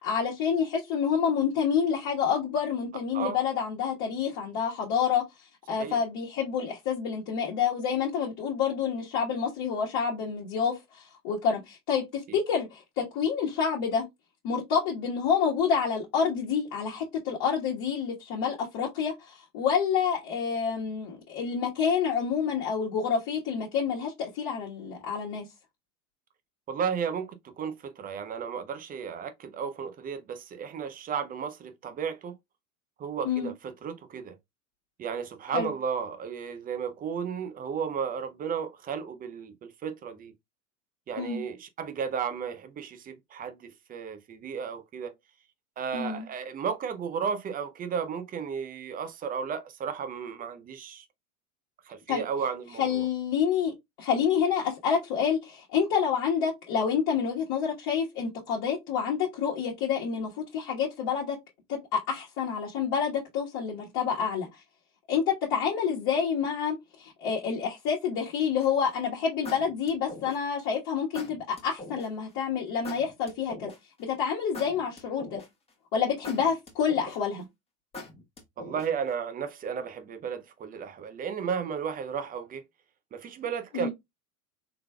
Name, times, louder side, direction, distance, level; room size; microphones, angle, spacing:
voice 1, 0.0-5.2 5.7-14.1 14.4-25.4 33.2-33.5 35.5-35.7 41.2-41.4 45.9-46.3 52.1-52.2 52.8-61.4 61.7-64.5 65.1-73.7 74.0-75.4 75.9-77.4 83.7-83.9, left 7 dB, 45° left, 1.4 m, -28 dB
voice 2, 5.7-6.0 12.3-12.4 26.7-32.3 33.0-34.4 35.0-40.3 41.1-45.1 45.8-51.0 51.9-53.1 78.6-82.6 83.1-83.9, right 7 dB, 20° right, 0.5 m, -34 dB
sound 1, 68.6-68.9 69.5-70.6 71.1-72.1 72.8-74.0 74.5-75.7 76.2-77.4 77.9-79.1, left 2 dB, 15° left, 1.2 m, -42 dB
3.8 x 3.3 x 2.2 m
hypercardioid pair, 95°, 46 cm